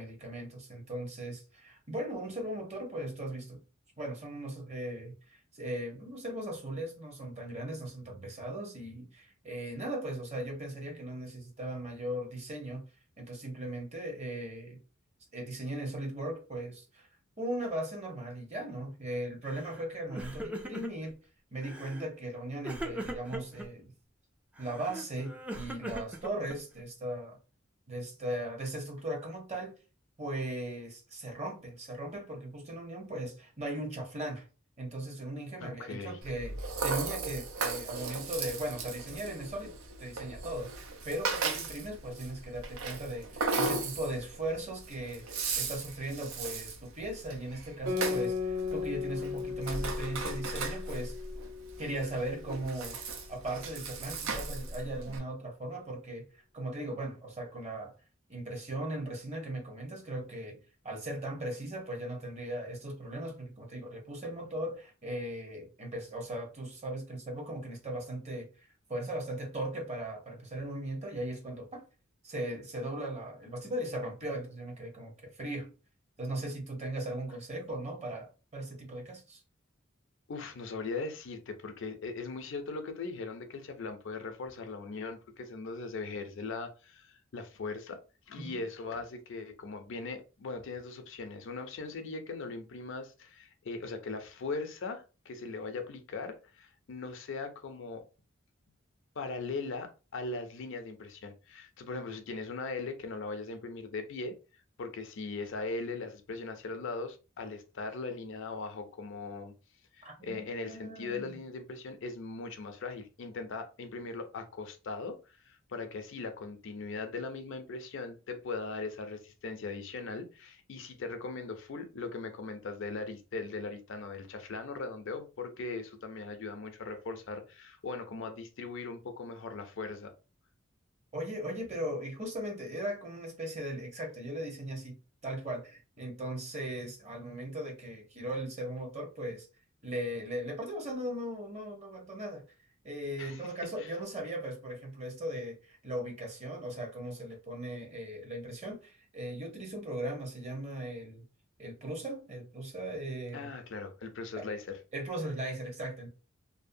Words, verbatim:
medicamentos. Entonces, bueno, un servomotor, pues tú has visto, bueno, son unos, eh, eh, unos servos azules, no son tan grandes, no son tan pesados y eh, nada, pues, o sea, yo pensaría que no necesitaba mayor diseño, entonces simplemente eh, eh, diseñé en el SolidWorks, pues, una base normal y ya, ¿no? El problema fue que al momento de imprimir, me di cuenta que la unión entre, digamos, eh, la base y las torres de esta, de esta, de esta estructura como tal, pues se rompen, se rompen porque justo en la unión pues no hay un chaflán. Entonces un Inge me había Ok. dicho que tenía que, eh, al momento de, bueno, o sea, diseñar en el Solid, te diseña todo, pero cuando imprimes pues tienes que darte cuenta de ese tipo de esfuerzos que está sufriendo pues tu pieza y en este caso pues tú que ya tienes un poquito más de experiencia en diseño pues quería saber cómo, aparte del chaflán, quizás hay hay alguna otra forma, porque, como te digo, bueno, o sea, con la impresión en resina que me comentas, creo que al ser tan precisa, pues ya no tendría estos problemas, porque como te digo, le puse el motor, eh, empezó, o sea, tú sabes que el servo como que necesita bastante fuerza, bastante torque para, para empezar el movimiento, y ahí es cuando, ¡pac!, se, se dobla la, el bastidor y se rompió, entonces yo me quedé como que frío. Entonces no sé si tú tengas algún consejo, ¿no? Para, para este tipo de casos. Uf, no sabría decirte, porque e- es muy cierto lo que te dijeron de que el chaflán puede reforzar la unión, porque es en donde se ejerce la, la fuerza, y Ujú. eso hace que, como viene, bueno, tienes dos opciones. Una opción sería que no lo imprimas, eh, o sea, que la fuerza que se le vaya a aplicar no sea como paralela a las líneas de impresión. Entonces, por ejemplo, si tienes una L, que no la vayas a imprimir de pie, porque si esa L le haces presión hacia los lados, al estar la línea de abajo como Ah, eh, en el sentido de las líneas de impresión es mucho más frágil. Intenta imprimirlo acostado para que así la continuidad de la misma impresión te pueda dar esa resistencia adicional. Y sí te recomiendo full lo que me comentas del, aris- del, del aristano, del chaflán o redondeo, porque eso también ayuda mucho a reforzar, o bueno, como a distribuir un poco mejor la fuerza. Oye, oye, pero y justamente era como una especie de, exacto, yo le diseñé así, tal cual. Entonces, al momento de que giró el servomotor, pues le, le, le partió, o sea, no, no, no, no aguantó nada. Eh, en todo caso, yo no sabía, pues, por ejemplo, esto de la ubicación, o sea, cómo se le pone eh, la impresión. Eh, yo utilizo un programa, se llama el, el Prusa, el Prusa, eh, Ah, claro, el pressure slicer. el Prusa Slicer, exacto.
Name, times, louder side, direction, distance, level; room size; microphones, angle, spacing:
voice 1, 0.0-3.6 4.0-12.9 13.2-14.8 15.3-17.1 17.4-21.2 21.5-23.9 24.6-27.4 27.9-29.7 30.2-34.5 34.8-40.7 41.0-51.1 51.8-53.0 53.3-56.2 56.5-57.9 58.3-68.5 68.9-71.9 72.2-75.7 76.2-79.4 88.4-88.6 110.0-111.4 131.1-139.5 139.8-142.4 142.8-151.2 151.6-153.5 154.3-154.5 154.9-156.1, right 1 dB, 35° right, 0.9 m, -38 dB
Crying sobbing, 19.5-19.8 20.1-21.1 21.6-22.1 22.6-23.7 24.6-26.8, right 1 dB, 5° right, 0.3 m, -40 dB
voice 2, 35.6-36.2 80.3-88.0 88.3-98.0 99.2-104.4 104.8-109.5 110.0-130.1 143.2-143.4 143.8-143.9 153.3-154.8, left 3 dB, 65° left, 0.5 m, -39 dB
Rattle (instrument), 36.2-55.2, right 3 dB, 85° right, 0.5 m, -37 dB
Guitar, 47.9-52.8, left 5 dB, 65° right, 1.4 m, -36 dB
2.7 x 2.1 x 2.6 m
head